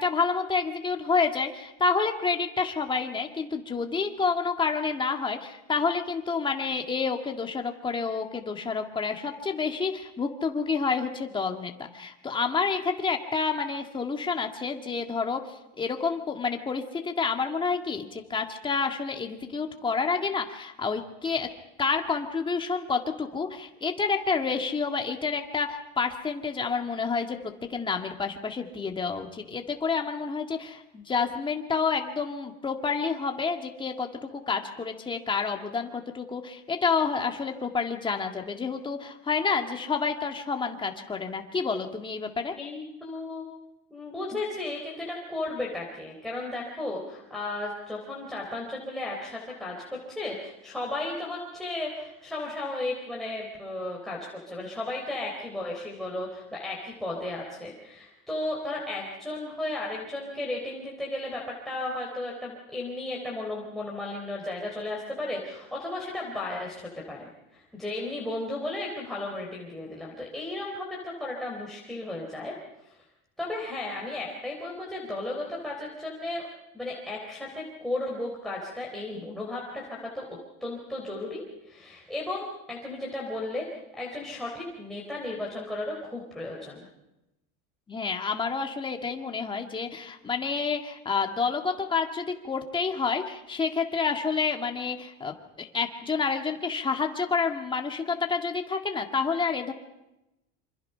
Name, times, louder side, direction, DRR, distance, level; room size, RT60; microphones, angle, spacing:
voice 1, 0.0-21.5 21.8-42.6 87.9-99.7, left 5 dB, 15° left, 4 dB, 1.9 m, -29 dB
voice 2, 42.5-43.4 43.9-72.5 72.8-73.0 73.4-76.5 76.7-80.3 80.6-86.8, left 2 dB, ahead, -4 dB, 3.8 m, -34 dB
26.5 x 26.0 x 5.7 m, 0.93 s
cardioid pair, 155°, 29 cm